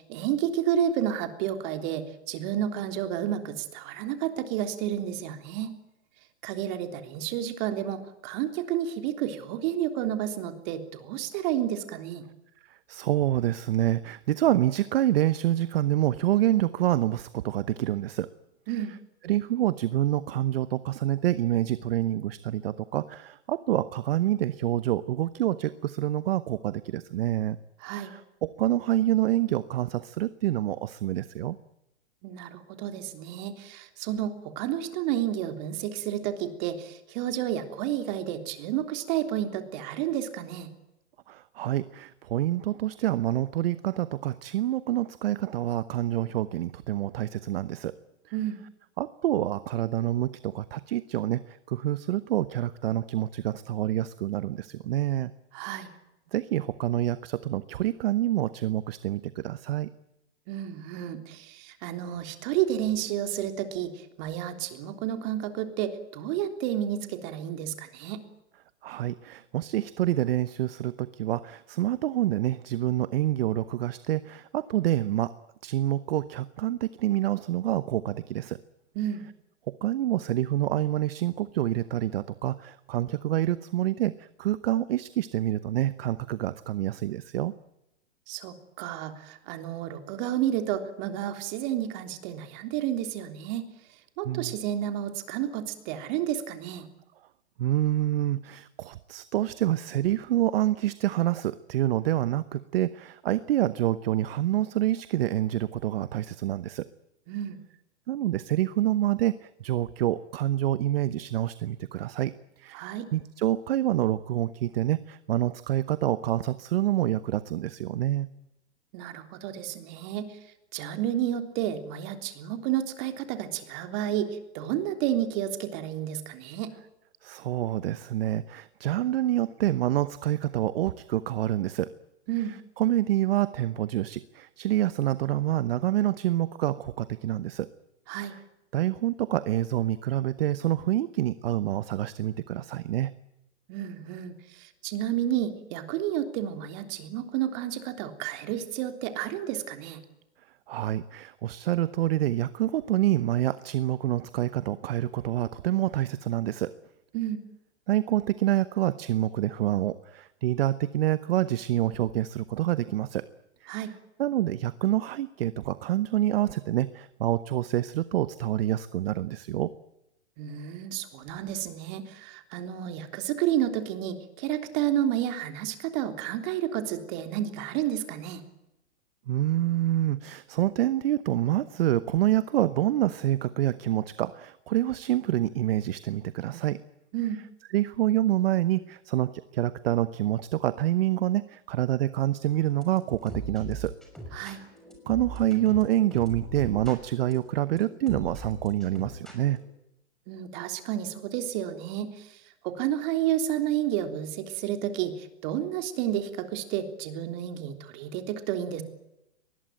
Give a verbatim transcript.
演劇グループの発表会で自分の感情がうまく伝わらなかった気がしてるんですよね。限られた練習時間でも観客に響く表現力を伸ばすのってどうしたらいいんですかね？そうですね。実は短い練習時間でも表現力は伸ばすことができるんです。うん。セリフを自分の感情と重ねてイメージトレーニングしたりだとか、あとは鏡で表情、動きをチェックするのが効果的ですね。はい。他の俳優の演技を観察するっていうのもおすすめですよ。なるほどですね。その他の人の演技を分析するときって、表情や声以外で注目したいポイントってあるんですかね？はい。ポイントとしては間の取り方とか沈黙の使い方は感情表現にとても大切なんです。うん。あとは体の向きとか立ち位置をね、工夫するとキャラクターの気持ちが伝わりやすくなるんですよね。はい。ぜひ他の役者との距離感にも注目してみてください。うんうん。あの、一人で練習をするとき、間や沈黙の感覚ってどうやって身につけたらいいんですかね？はい。もし一人で練習するときは、スマートフォンでね、自分の演技を録画して、後で間、沈黙を客観的に見直すのが効果的です。うん。他にもセリフの合間に深呼吸を入れたりだとか、観客がいるつもりで空間を意識してみるとね、感覚がつかみやすいですよ。そっか。あの、録画を見ると間が不自然に感じて悩んでるんですよね。もっと自うん。然な間をつかむコツってあるんですかね？うーん、コツとしてはセリフを暗記して話すっていうのではなくて、相手や状況に反応する意識で演じることが大切なんです。うん。なのでセリフの間で状況、感情をイメージし直してみてください。はい。日常会話の録音を聞いてね、間の使い方を観察するのも役立つんですよね。なるほどですね。ジャンルによって間や沈黙の使い方が違う場合、どんな点に気をつけたらいいんですかね？そうですね。ジャンルによって間の使い方は大きく変わるんです。うん。コメディはテンポ重視、シリアスなドラマは長めの沈黙が効果的なんです。はい。台本とか映像を見比べて、その雰囲気に合う間を探してみてくださいね。うんうん。ちなみに、役によっても間や沈黙の感じ方を変える必要ってあるんですかね？はい。おっしゃる通りで、役ごとに間や沈黙の使い方を変えることはとても大切なんです。うん。内向的な役は沈黙で不安を、リーダー的な役は自信を表現することができます。はい。なので、役の背景とか感情に合わせてね、間を調整すると伝わりやすくなるんですよ。うーん、そうなんですね。あの、役作りの時にキャラクターの間や話し方を考えるコツって何かあるんですかね？うーん、その点で言うと、まず、この役はどんな性格や気持ちか、これをシンプルにイメージしてみてください。うん。セリフを読む前に、そのキャキャラクターの気持ちとかタイミングをね、体で感じてみるのが効果的なんです。はい。他の俳優の演技を見て間の違いを比べるっていうのも参考になりますよね。うん、確かにそうですよね。他の俳優さんの演技を分析するとき、どんな視点で比較して自分の演技に取り入れていくといいんです？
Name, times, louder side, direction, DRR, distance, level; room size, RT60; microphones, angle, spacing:
voice 1, 0.0-5.8 6.4-12.2 18.7-18.9 27.8-28.1 32.2-40.7 48.3-48.6 55.5-55.9 60.5-63.9 64.2-68.2 79.0-79.2 88.3-93.7 94.2-96.9 107.3-107.6 112.7-113.1 118.9-120.4 120.7-126.8 132.3-132.6 138.1-138.3 143.7-150.0 157.1-157.4 163.7-163.9 170.4-178.4 187.1-187.4 194.3-194.6 200.3-208.8, right 11 dB, 40° right, 6 dB, 3.4 m, -31 dB
voice 2, 12.7-18.3 19.2-27.6 27.9-31.6 41.3-48.0 49.0-55.3 56.3-59.9 68.8-75.3 75.6-78.6 79.7-87.5 94.2-94.6 97.6-106.9 108.1-112.3 112.6-118.3 127.2-131.9 132.8-137.7 138.3-138.4 138.7-143.1 150.7-156.7 157.9-163.3 163.6-163.7 164.2-169.7 179.3-186.8 187.7-193.9 195.1-199.6, right 13 dB, 55° right, 15 dB, 1.0 m, -27 dB
Thursday with blues, 192.5-199.7, right 2 dB, ahead, 6.2 m, -41 dB
24.0 x 20.5 x 9.1 m, 0.88 s
hypercardioid pair, 130°, 34 cm